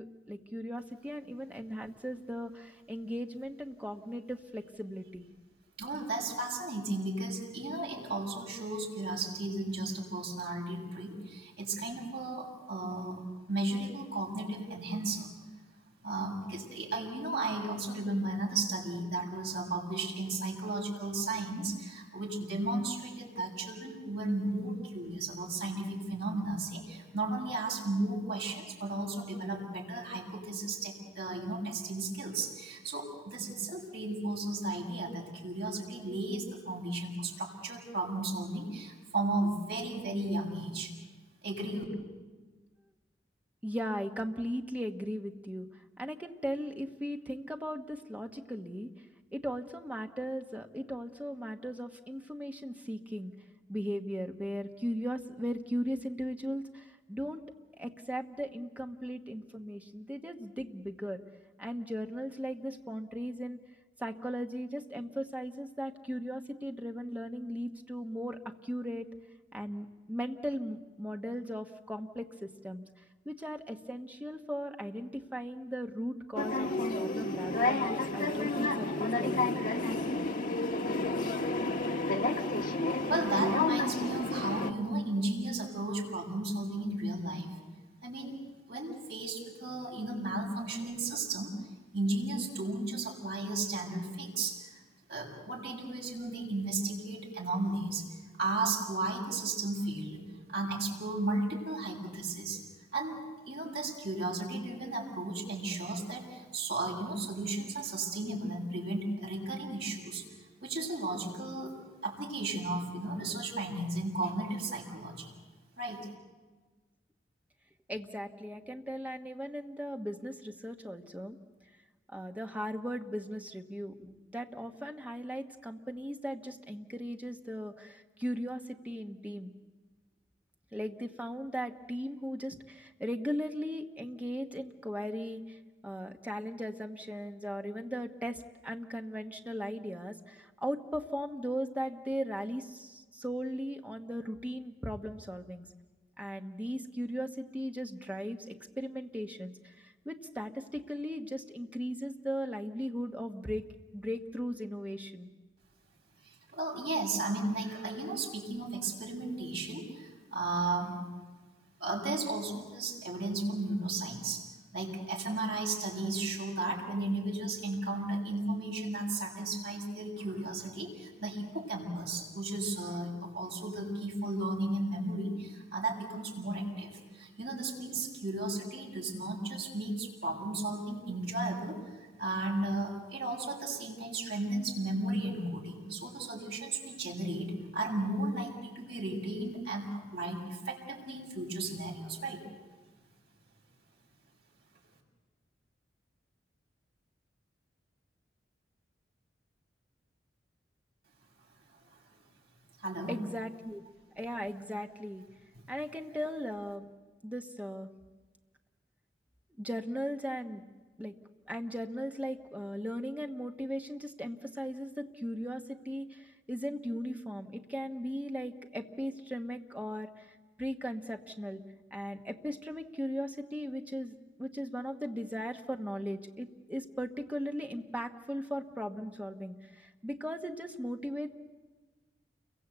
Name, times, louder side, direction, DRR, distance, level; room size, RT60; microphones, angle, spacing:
voice 1, 0.0-5.3 43.6-48.9 49.3-53.3 53.7-57.4 57.7-61.2 61.6-63.6 64.0-69.1 69.5-72.8 73.2-80.0 117.9-121.4 122.1-129.5 130.7-145.6 146.2-153.7 153.9-155.3 203.1-203.8 204.2-205.2 205.7-206.9 207.2-207.9 209.6-210.6 211.0-211.1 211.5-221.6 221.9-231.3, equal, 10° right, 4 dB, 1.3 m, -38 dB
voice 2, 5.8-15.3 16.0-40.9 41.4-41.8 82.9-87.6 88.0-91.5 91.9-94.8 95.1-98.1 98.4-100.2 100.5-102.6 102.9-103.2 103.4-115.3 115.8-116.1 156.2-161.0 161.8-164.4 164.7-192.5 202.8-203.2, right 2 dB, 60° right, -1 dB, 7.1 m, -35 dB
sound 1, 76.3-84.7, left 2 dB, 50° left, 1.3 m, -31 dB
30.0 x 23.0 x 8.2 m, 1.3 s
head